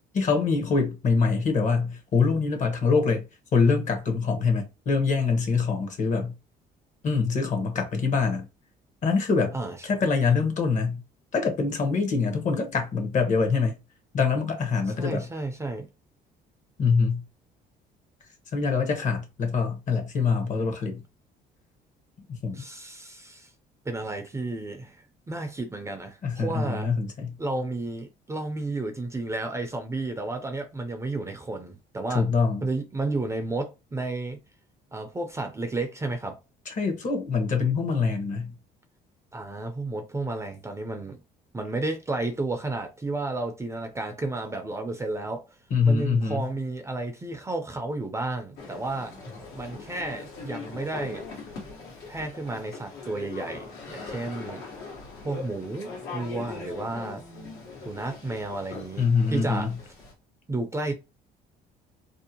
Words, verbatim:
ที่เขามีโควิดใหม่ๆที่แบบว่าโหโลกนี้ระบาดทั้งโลกเลยคนเริ่มกักตุนของใช่ไหมเริ่มแย่งกันซื้อของซื้อแบบอืมซื้อของมากักไปที่บ้านอ่ะอันนั้นคือแบบอ่าแค่เป็นระยะเริ่มต้นนะถ้าเกิดเป็นซอมบี้จริงอ่ะทุกคนก็กักเหมือนแบบเดียวกันใช่ไหมดังนั้นมันก็อาหารมันก็ใช่จะแบบใช่ใช่อืมฮึทรัพยากรก็จะขาดแล้วก็นั่นแหละที่มาของ post apocalypse อืมเป็นอะไรที่น่าคิดเหมือนกันนะอ่าเพราะว่าฮะอ่าฮะน่าสนใจเรามีเรามีอยู่จริงๆแล้วไอ้ซอมบี้แต่ว่าตอนเนี้ยมันยังไม่อยู่ในคนแต่ว่าถูกต้องมันจะมันอยู่ในมดในอ่าพวกสัตว์เล็กๆใช่ไหมครับใช่พวกเหมือนจะเป็นพวกแมลงนะอ่าพวกมดพวกแมลงตอนนี้มันมันไม่ได้ไกลตัวขนาดที่ว่าเราจินตนาการขึ้นมาแบบร้อยเปอร์เซ็นต์แล้วอืมมันยังพฮึอืมฮึอมีอะไรที่เข้าเขาอยู่บ้างแต่ว่ามันแค่ยังไม่ได้แพร่ขึ้นมาในสัตว์ตัวใหญ่ๆอย่างเช่น พวกหมูวัวหรือว่าสุนัขแมวอะไรอย่างนี้อืมฮึที่จะอืมฮึดูใกล้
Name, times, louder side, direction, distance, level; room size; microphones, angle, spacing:
voice 1, 0.1-3.2 3.5-6.3 7.0-8.5 9.0-9.5 9.8-11.0 11.3-13.8 14.1-15.3 16.8-17.2 18.5-21.0 22.3-22.6 26.2-27.3 32.1-32.6 36.7-38.5 45.7-46.5 59.0-59.7, left 5 dB, 50° left, 0.9 m, -24 dB
voice 2, 15.0-15.9 22.5-23.5 23.9-26.9 27.4-32.2 32.6-34.4 34.9-36.4 39.3-41.2 41.5-45.4 45.8-49.1 49.5-51.2 52.1-54.6 55.2-57.2 57.8-59.7 60.5-60.9, right 2 dB, 15° right, 0.4 m, -32 dB
sound 1, 48.6-60.1, left 4 dB, 90° left, 1.3 m, -41 dB
2.6 x 2.1 x 2.8 m
cardioid pair, 110°, 17 cm